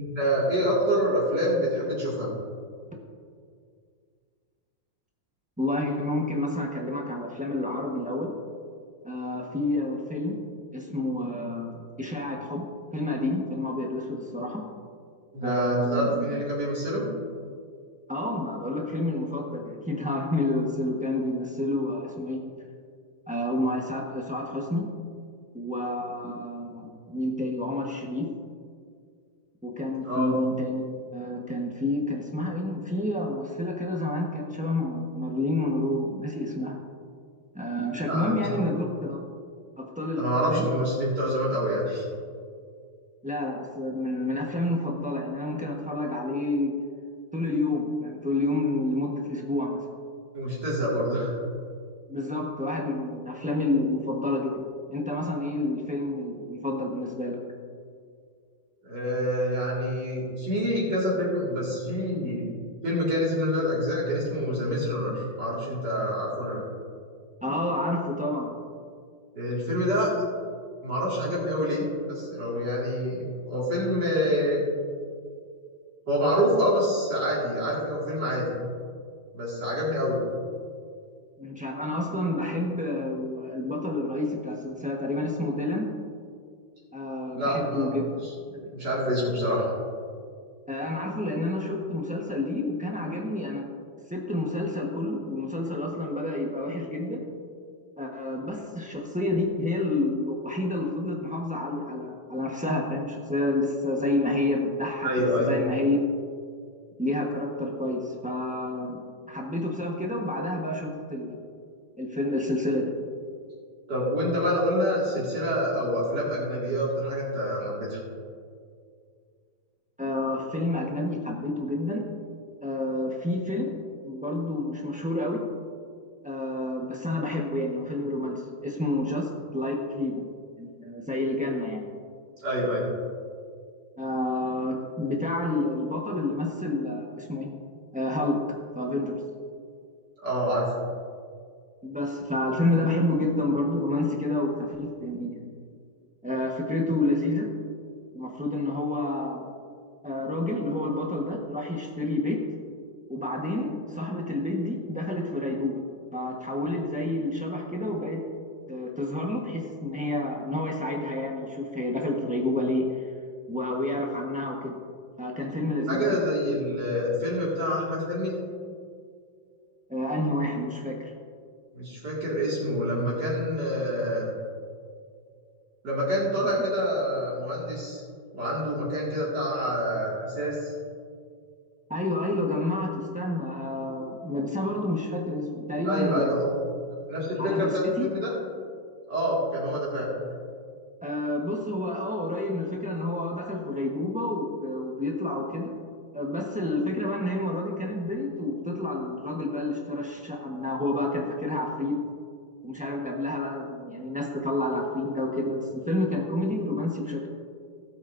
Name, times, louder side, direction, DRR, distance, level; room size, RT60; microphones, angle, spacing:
voice 1, 0.0-2.4 15.3-17.0 30.1-30.3 38.1-38.6 40.2-42.1 50.3-51.3 58.8-62.4 62.8-66.6 69.3-70.1 70.8-74.7 76.1-78.5 79.3-80.2 87.3-88.0 88.5-89.7 105.0-105.5 113.9-118.0 132.4-132.8 140.2-140.7 165.9-168.4 171.7-174.3 175.8-178.0 178.3-180.7 185.8-186.5 187.1-188.3 189.1-190.1, equal, 55° right, -7 dB, 2.9 m, -27 dB
voice 2, 5.6-8.3 9.0-10.5 10.7-11.7 12.0-12.7 12.9-14.6 15.4-16.4 18.1-22.4 23.3-24.8 25.5-28.3 29.6-30.8 31.1-36.8 37.5-39.2 39.8-40.2 40.5-40.7 43.2-46.7 47.3-49.8 52.1-54.6 54.9-57.4 67.4-68.6 81.4-85.9 86.9-88.3 90.7-93.7 94.1-97.2 98.0-106.0 107.0-109.0 109.3-111.4 112.0-112.9 120.0-122.1 122.6-123.7 124.0-125.4 126.2-130.3 130.6-131.9 134.0-137.5 137.9-138.4 138.7-139.2 141.8-145.4 146.2-147.5 148.1-149.5 150.0-152.4 153.1-155.8 156.1-158.2 158.7-163.0 163.5-164.8 165.2-166.2 169.9-171.1 176.4-176.5 181.9-186.3 187.4-188.1 191.0-195.7 196.1-202.0 202.6-207.3, left 2 dB, 5° right, -1 dB, 0.8 m, -29 dB
18.0 x 8.1 x 2.6 m, 2.1 s
omnidirectional pair, 2.1 m